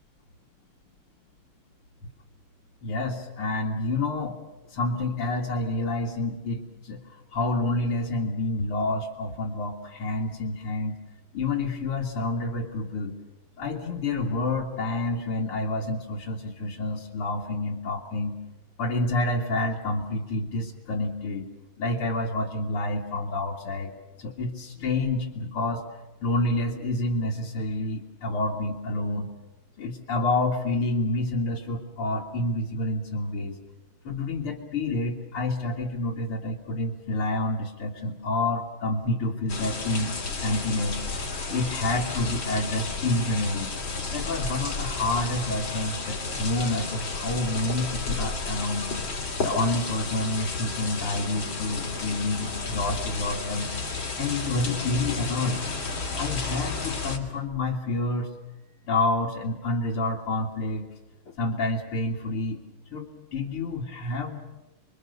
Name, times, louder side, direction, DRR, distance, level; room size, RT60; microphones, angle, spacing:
voice 1, 2.8-4.4 4.7-7.0 7.3-11.0 11.3-13.1 13.6-18.4 18.8-21.5 21.8-23.9 24.2-25.8 26.2-29.3 29.8-33.6 34.0-41.0 41.5-43.7 44.1-48.9 49.4-53.7 54.2-55.6 56.2-58.3 58.5-60.9 61.4-62.6 62.9-64.4, left 2 dB, 90° left, -3 dB, 3.1 m, -28 dB
sound 1, 39.5-57.2, left 3 dB, 65° left, 3.8 m, -32 dB
29.5 x 23.5 x 6.8 m, 1.0 s
omnidirectional pair, 2.3 m